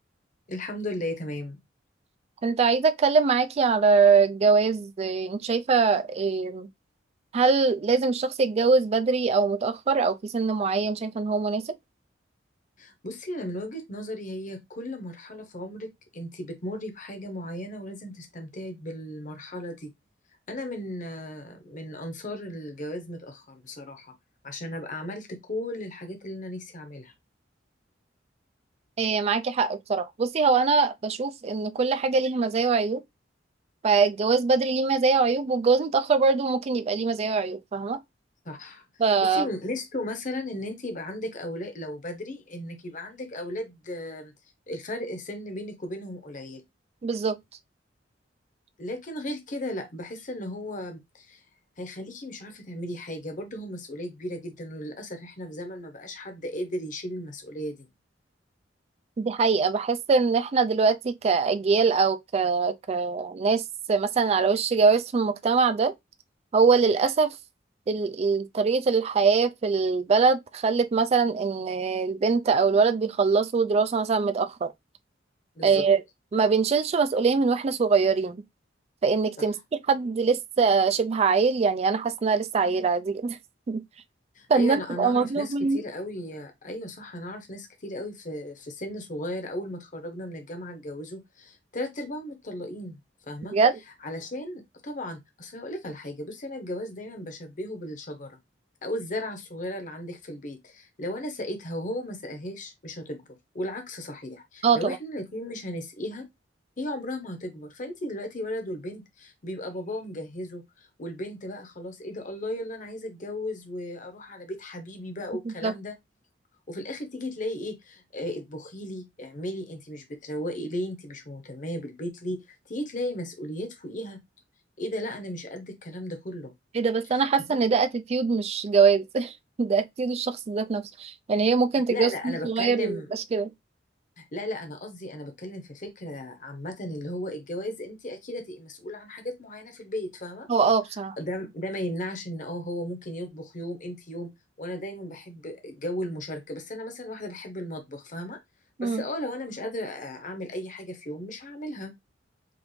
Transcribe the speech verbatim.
الحمد لله تمام. كنت عايزة أتكلم معاكي على الجواز. انت شايفة إيه، هل لازم الشخص يتجوز بدري أو متأخر أو في سن معين شايفة إن هو مناسب؟ بُصّي، أنا من وجهة نظري هي كل مرحلة في عمرِك أنتِ بتمُرّي بحاجة معيّنة ولازم تستمتعي بالمرحلة دي. أنا من من أنصار الجواز متأخّر بصراحة، عشان أبقى عملت كل الحاجات اللي أنا نِفْسي أعملها. إيه، معاكي حق بصراحة. بصي، هو أنا بشوف إن كل حاجة ليها مزايا وعيوب. فالجواز بدري ليه مزايا وعيوب، والجواز متأخر برضه ممكن يبقى ليه مزايا وعيوب، فاهمة؟ صح. ف بُصّي، م ميزته مثلًا إن أنتِ يبقى عندِك أولا لو بدري إنِّك يبقى عندِك أولاد آه، الفرق سِن بينِك وبينهم قليل، بالظبط. لكن غير كده لأ، باحس إن هو هيخلّيكِ مش عارفة تعملي حاجة، برضه هو مسؤولية كبيرة جدًا، وللأسف إحنا في زمن ما بقاش حد قادر يشيل المسؤولية دي. دي حقيقة، بحس ان احنا دلوقتي كأجيال او ك... كناس مثلا على وش جواز في المجتمع ده. هو للأسف ال- ال- طريقة الحياة في البلد خلت مثلا ان البنت او الولد بيخلصوا دراسة مثلا متأخر. آه، بالضبط. ما بنشيلش مسؤولية من واحنا صغيرين. فانك صح. تمسكي حد لسه شبه عيل، يعني انا حاسة انها لسه عيلة عادي جدا. أيوه، فالناس أنا أنا تبقى أعرف مطلوب ناس مني. كتيرة أوي. أيوه صح، أنا أعرف ناس كتيرة أوي في في سِن صغير أول ما اتخرّجنا من الجامعة اتجوّزوا، تلات أرباعهم متطلّقين، فاهمة؟ بجد. علشان طبعًا أصل هاقول لِك على حاجة، بُصّي أنا الجواز دايمًا باشبّهه بالشجرة أو الزرعة الصغيرة اللي عندِك في البيت، لو أنا سقيتها وهو ما سقاهاش مش هتكبر، والعكس صحيح، اه لو طبعا. إحنا الاتنين مش هنسقيها هي عمرها ما هتكبر. فأنتِ دلوقتي الولد والبنت بيبقى باباه مجهّزه، والبنت بقى خلاص إيه ده، الله يالّا أنا عايزة أتجوّز وأروح على بيت حبيبي بقى والكلام بالظبط. ده، وفي الآخر تيجي تلاقي إيه، آآ اطبخي لي، اعملي، أنتِ مش بتروّقي ليه، أنتِ مش مهتمية بالبيت ليه، تيجي تلاقي مسؤوليات فوقيها، إيه ده لأ أنا مش قد الكلام ده كلّه. ايه ده، بس انا حاسه ان ده اتيتيود مش جواز. ده اتيتيود الشخص ذات نفسه. يعني هي ممكن لا، تتجوز لأ سن أنا صغير باتكلّم، وميبقاش كده. لا، لأ أنا قصدي أنا باتكلّم في فكرة عامةً اللي هو الجواز أنتِ أكيد هتبقي مسؤولة عن حاجات معيّنة في البيت، فاهمة؟ هو اه بصراحه. ده ده ما يمنعش إن آه هو ممكن يطبخ يوم، أنتِ يوم، وأنا دايمًا باحب جو المشاركة، بس أنا مثلًا واحدة باحب المطبخ، فاهمة؟ بس امم. آه لو أنا مش قادرة أ أعمل أي حاجة في يوم مش هاعملها.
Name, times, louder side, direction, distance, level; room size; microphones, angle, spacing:
voice 1, 0.5-1.6 12.8-19.9 20.5-24.1 24.4-27.1 38.4-38.8 39.2-44.3 44.7-46.6 48.8-51.4 51.8-57.8 75.6-75.8 79.4-79.5 84.3-93.0 93.3-93.5 94.0-98.4 98.8-103.2 103.5-106.3 106.8-110.6 111.0-115.9 116.7-122.4 122.7-124.2 124.8-126.5 127.5-127.6 131.9-133.1 134.2-140.5 141.2-144.3 144.6-148.4 148.8-151.9, left 1 dB, 45° left, 1.0 m, -35 dB
voice 2, 2.4-6.7 7.3-11.7 29.0-33.0 33.8-38.0 39.0-39.5 47.0-47.4 59.2-63.6 63.9-65.9 66.5-67.4 67.9-74.7 75.6-76.0 76.3-78.4 79.0-79.6 79.9-83.4 83.7-83.8 84.5-85.8 93.5-93.8 104.6-105.0 115.5-115.7 126.7-133.5 140.5-141.2 148.8-149.0, right 5 dB, 35° right, 0.3 m, -23 dB
5.1 x 2.6 x 3.1 m
head